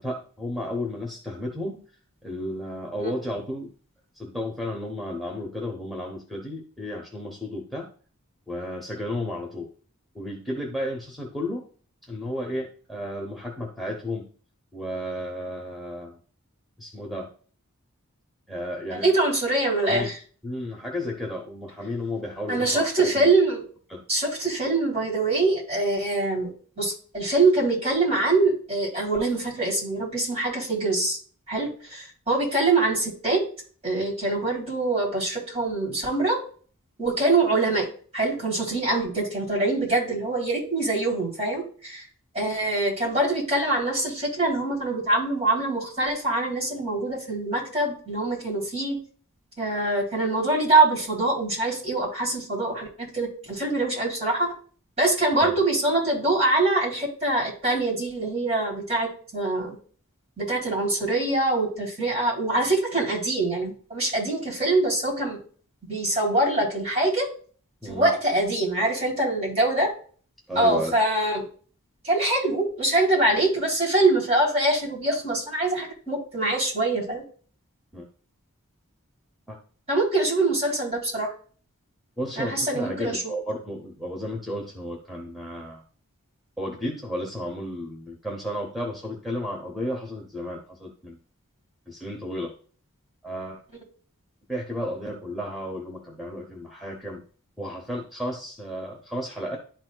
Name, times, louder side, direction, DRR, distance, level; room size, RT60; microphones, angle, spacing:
voice 1, 0.0-1.8 2.2-3.7 4.1-7.9 8.5-9.7 10.1-11.6 12.0-14.3 14.7-16.2 16.8-17.3 18.5-19.1 19.8-20.1 20.4-23.3 23.9-24.0 55.4-55.6 67.8-68.1 70.5-70.9 77.9-78.1 79.5-79.6 82.2-85.8 86.6-91.2 91.9-92.5 93.2-93.6 94.5-97.2 97.6-99.6, left 1 dB, ahead, -1 dB, 0.9 m, -33 dB
voice 2, 18.9-20.2 22.5-23.6 24.1-31.2 31.5-33.4 33.8-36.4 37.0-37.9 38.1-42.0 42.3-49.0 49.6-54.5 55.0-59.7 60.4-65.4 65.9-67.3 67.8-69.9 70.5-71.4 72.0-77.2 79.9-81.3 82.4-83.2, right 2 dB, 30° right, -3 dB, 3.3 m, -24 dB
11.5 x 4.2 x 2.3 m, 0.42 s
head